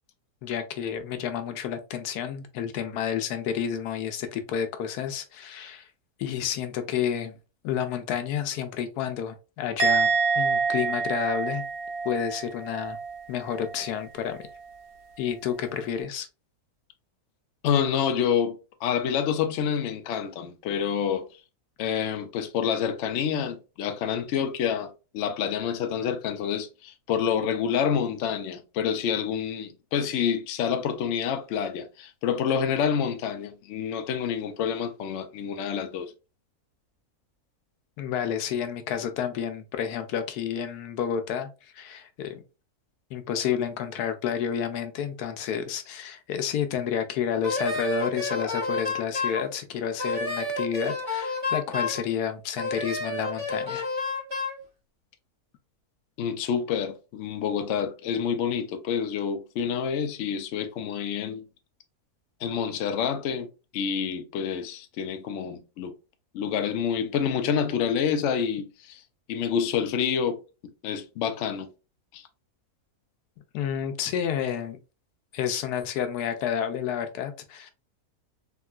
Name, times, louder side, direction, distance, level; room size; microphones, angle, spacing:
voice 1, 0.4-5.9 6.2-7.3 7.6-10.1 10.4-11.6 12.0-13.0 13.3-14.4 15.2-16.3 38.0-42.4 43.1-53.9 73.5-74.8 75.3-77.7, left 8 dB, 85° left, 1.1 m, -30 dB
Musical instrument, 9.8-13.2 13.5-13.9, right 5 dB, 85° right, 1.2 m, -27 dB
voice 2, 17.6-21.3 21.8-36.1 56.2-61.4 62.4-63.5 63.7-65.9 66.3-69.0 69.3-70.4 70.8-71.7 72.1-72.2, left 7 dB, 65° left, 0.7 m, -28 dB
Wind instrument woodwind instrument, 47.4-49.4 50.0-52.0 52.6-54.6, left 3 dB, 50° right, 1.8 m, -30 dB
3.6 x 2.3 x 2.3 m
omnidirectional pair, 1.6 m